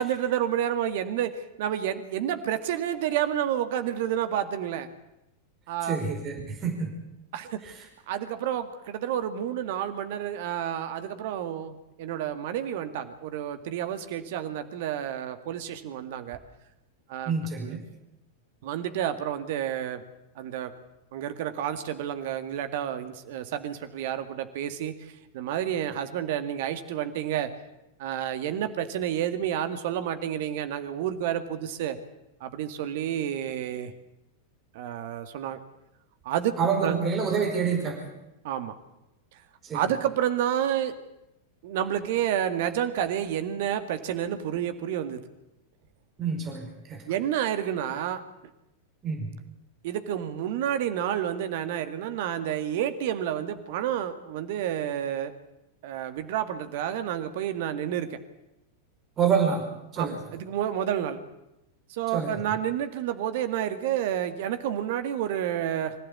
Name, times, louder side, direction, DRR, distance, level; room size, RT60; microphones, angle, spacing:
voice 1, 0.0-4.9 5.7-6.0 7.3-7.6 8.1-16.4 17.1-17.3 17.6-17.8 18.6-20.0 20.4-20.7 21.1-24.9 25.3-27.5 28.0-32.0 32.4-33.9 34.7-35.6 36.2-36.6 36.8-37.0 38.4-38.7 39.7-41.0 41.6-45.2 47.1-48.2 49.8-55.3 55.8-58.2 60.0-61.2 61.9-66.0, right 10 dB, 50° right, 9 dB, 2.0 m, -30 dB
voice 2, 5.8-6.9 7.6-7.7 17.2-17.8 36.6-38.1 39.6-39.8 46.2-47.0 49.0-49.3 59.2-59.6 59.9-60.2 62.1-62.3, right 6 dB, 30° right, 2 dB, 5.2 m, -27 dB
25.0 x 16.0 x 8.5 m, 0.91 s
figure-of-eight pair, 90°, 0 cm